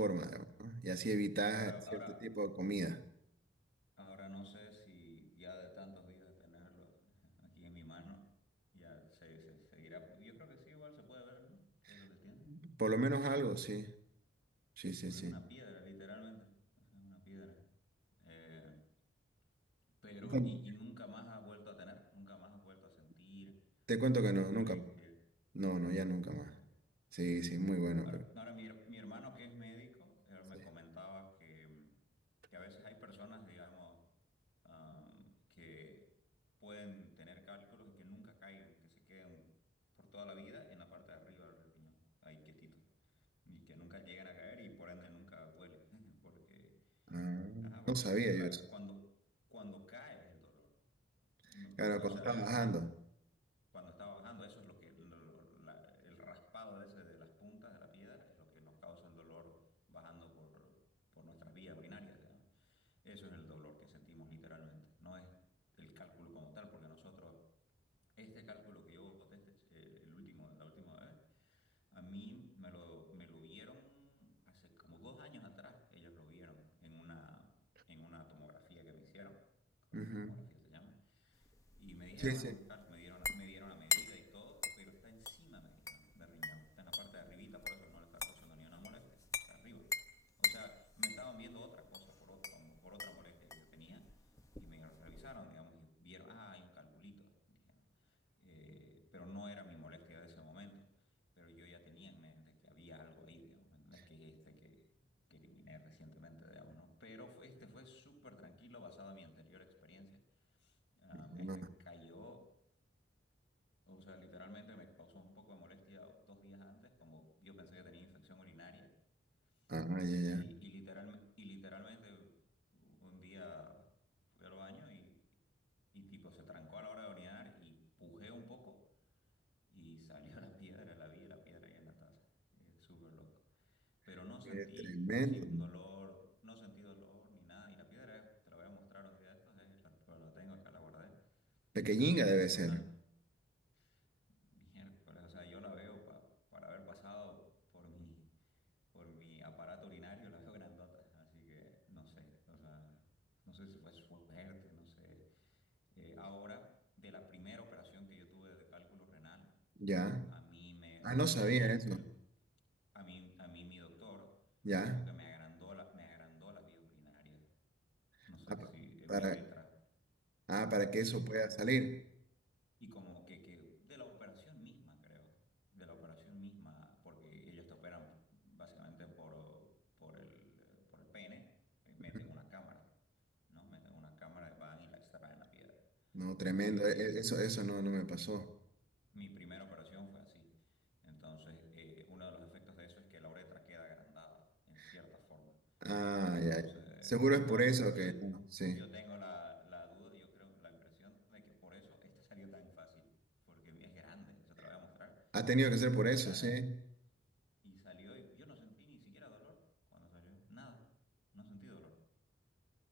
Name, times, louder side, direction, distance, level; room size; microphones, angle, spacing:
voice 1, 0.0-1.7 2.2-3.0 11.9-12.0 12.5-13.9 14.8-15.3 20.2-20.6 23.9-24.8 25.5-26.5 27.1-28.2 47.1-48.5 51.8-52.9 79.9-80.4 82.2-82.5 111.1-111.7 119.7-120.4 134.5-135.7 141.7-142.8 159.8-160.4 161.0-162.1 164.6-165.1 168.5-168.6 169.1-169.4 170.5-172.0 186.1-188.5 194.8-194.9 195.8-196.6 197.0-198.8 205.3-206.8, right 2 dB, 50° right, 1.5 m, -35 dB
voice 2, 1.5-2.3 4.0-8.3 8.7-12.5 15.0-17.7 18.2-18.8 20.0-23.6 24.5-25.2 26.3-26.7 28.0-32.0 32.5-34.1 34.6-36.1 36.6-39.5 39.9-42.8 43.4-46.8 47.6-49.1 49.5-50.7 51.4-52.8 53.7-59.6 59.9-60.8 61.1-65.4 65.8-67.4 68.2-77.5 77.9-79.4 79.9-89.2 89.5-89.9 90.4-94.1 94.6-100.9 101.4-104.8 105.3-110.3 110.6-112.5 113.9-118.9 120.2-122.3 122.7-123.9 124.3-125.2 125.9-128.8 129.7-132.2 132.5-141.2 141.7-142.9 143.8-144.0 144.4-147.5 147.7-148.3 148.9-153.1 153.4-155.6 155.9-159.5 160.3-162.1 162.9-164.4 164.8-167.5 168.3-169.7 171.0-171.5 172.8-175.4 175.7-181.5 181.8-182.8 183.5-185.8 186.5-187.2 189.1-190.5 191.0-195.6 196.2-198.2 198.7-203.1 203.5-205.2 206.0-206.6 207.6-209.6 209.9-210.8 211.3-212.0, left 2 dB, 70° left, 5.1 m, -55 dB
sound 1, 81.4-95.4, left 5 dB, 15° left, 1.0 m, -44 dB
25.5 x 14.5 x 9.9 m
head